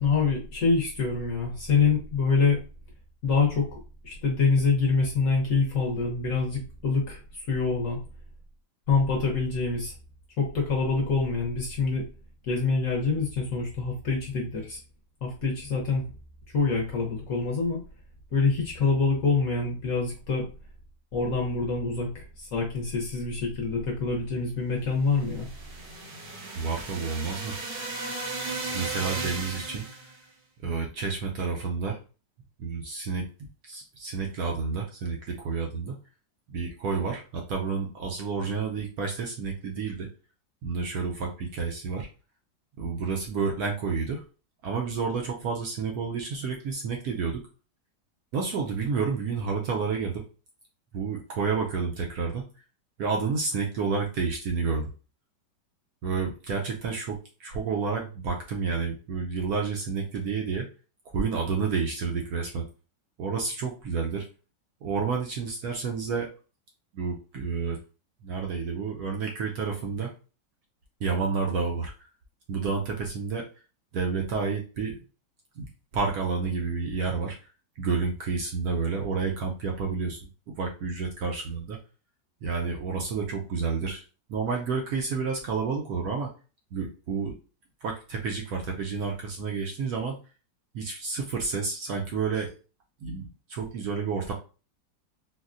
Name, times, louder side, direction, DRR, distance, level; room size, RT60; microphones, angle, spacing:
voice 1, 0.0-2.6 3.2-3.7 4.0-8.0 8.9-9.9 10.4-12.0 12.4-14.8 15.2-16.0 16.5-17.8 18.3-20.5 21.1-25.5, left 4 dB, 60° left, -1 dB, 0.9 m, -26 dB
sound 1, 25.2-30.1, right 3 dB, 85° right, 2.0 m, -35 dB
voice 2, 26.6-27.8 28.7-29.9 30.6-32.0 32.6-33.3 33.6-36.0 36.5-40.1 40.6-42.1 42.8-44.2 44.6-47.4 48.3-50.3 50.9-52.4 53.0-54.9 56.0-60.7 61.1-62.7 63.2-64.3 64.8-66.3 66.9-67.8 68.2-70.1 71.0-71.9 72.5-73.5 73.9-75.0 75.6-75.7 75.9-77.4 77.8-81.8 82.4-84.0 84.3-86.3 86.7-87.3 87.8-90.2 90.7-92.5 93.0-94.3, right 5 dB, 70° right, 0 dB, 0.9 m, -30 dB
4.0 x 2.1 x 2.4 m, 0.34 s
omnidirectional pair, 2.0 m